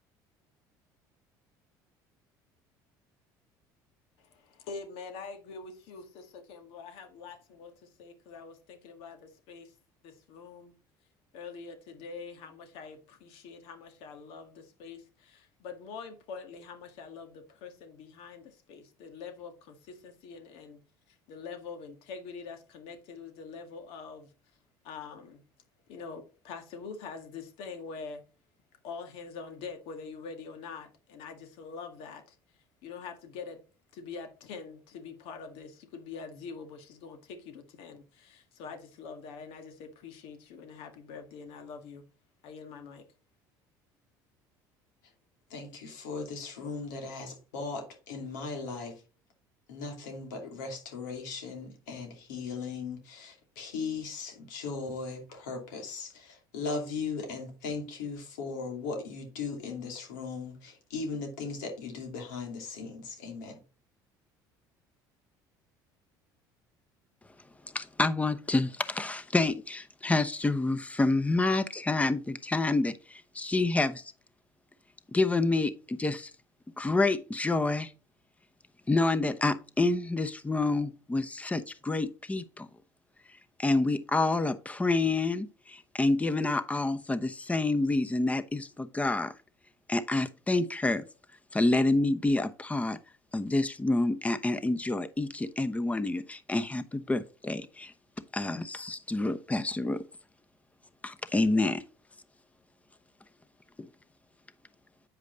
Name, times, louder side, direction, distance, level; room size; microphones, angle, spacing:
voice 1, 4.2-9.7 10.0-10.7 11.3-20.8 21.1-24.3 24.8-25.4 25.9-28.2 28.8-32.4 32.8-33.6 33.9-42.1 42.4-43.0, left 5 dB, 75° left, 1.9 m, -44 dB
voice 2, 45.5-49.0 49.7-63.6, left 4 dB, 90° left, 2.6 m, -38 dB
voice 3, 67.7-74.0 75.1-76.3 76.8-77.9 78.9-82.7 83.6-89.3 89.9-91.1 91.5-93.0 93.3-97.9 98.3-100.0 101.0-101.8 103.8-103.9, left 2 dB, 15° left, 0.9 m, -28 dB
8.5 x 5.0 x 4.0 m
supercardioid pair, 85°, 10 cm